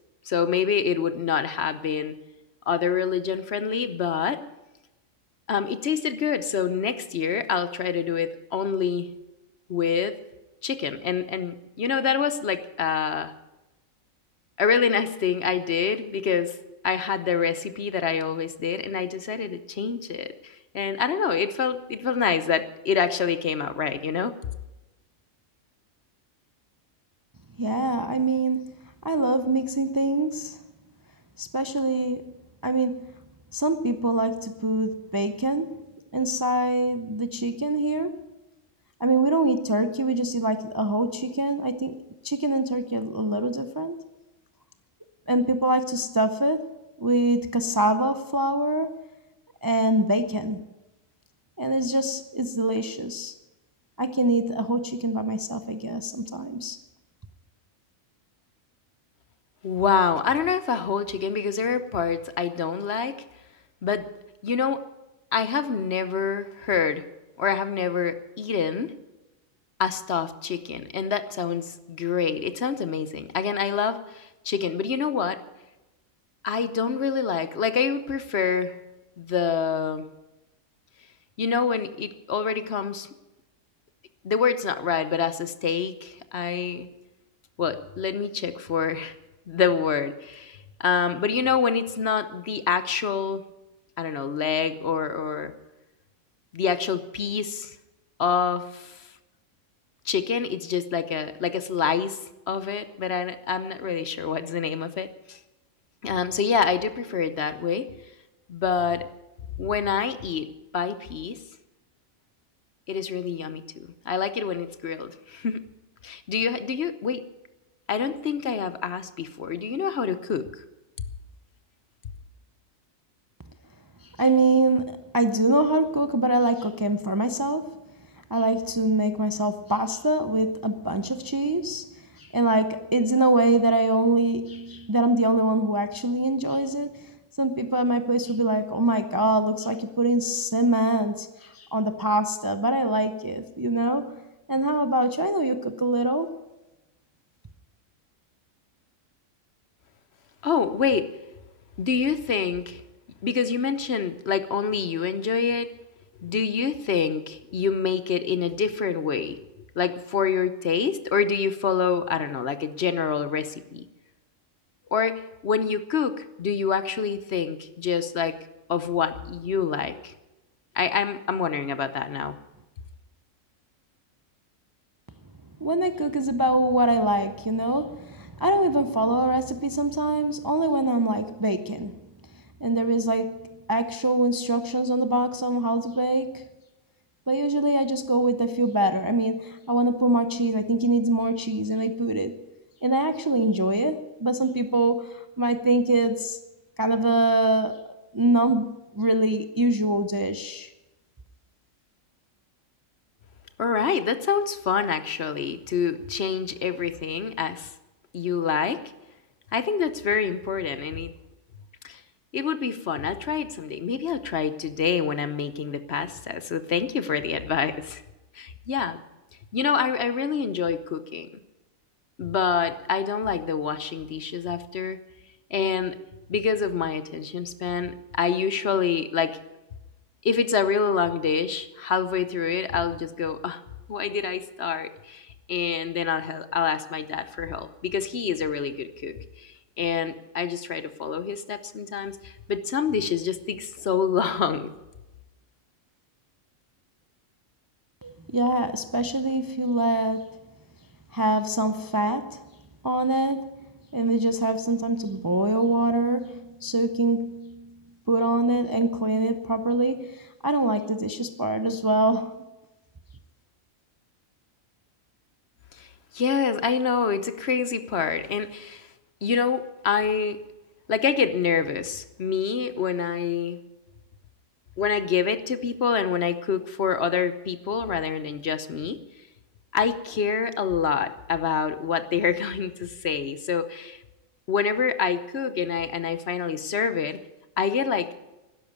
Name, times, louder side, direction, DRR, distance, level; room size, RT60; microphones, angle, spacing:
voice 1, 0.3-2.1 2.7-4.4 5.5-9.1 9.7-10.1 10.6-13.3 14.6-16.6 16.8-24.3 59.6-63.1 63.8-64.0 64.4-64.8 65.3-67.0 67.4-68.9 69.8-75.4 76.4-78.7 79.2-80.0 81.4-83.1 84.2-86.9 87.6-89.1 89.5-93.4 94.0-95.5 96.5-97.7 98.2-98.9 100.0-102.2 102.5-105.4 106.0-107.9 108.5-109.0 109.6-111.4 112.9-113.6 114.0-115.6 116.0-117.2 117.9-120.4 150.4-151.1 151.8-152.8 153.2-155.7 156.2-159.4 159.8-163.8 164.9-168.3 168.7-170.1 170.7-172.4 203.6-207.7 208.1-208.8 209.5-211.1 211.8-212.0 212.3-218.0 218.4-219.0 219.5-221.3 222.2-225.0 225.5-225.9 226.3-229.3 230.2-233.6 233.9-239.5 239.8-244.7 265.8-265.9 266.1-268.9 269.2-270.4 270.9-273.6 274.8-279.0 279.7-284.0 284.5-287.2 287.6-288.1, left 7 dB, 55° left, 12 dB, 1.0 m, -26 dB
voice 2, 27.6-28.7 29.0-30.6 31.4-32.4 32.6-33.1 33.5-35.8 36.1-38.2 39.0-42.0 42.2-44.0 45.3-49.0 49.6-50.6 51.6-53.3 54.0-56.8 124.2-127.8 128.3-131.9 132.2-137.1 137.4-144.1 144.5-146.3 175.6-182.0 182.6-186.4 187.3-192.4 192.8-196.4 196.8-197.8 198.1-198.7 198.9-200.7 248.0-250.3 251.1-252.4 252.8-253.7 253.9-257.8 258.1-262.4, right 1 dB, 30° right, 9 dB, 0.4 m, -24 dB
12.0 x 10.5 x 9.5 m, 1.0 s
omnidirectional pair, 1.4 m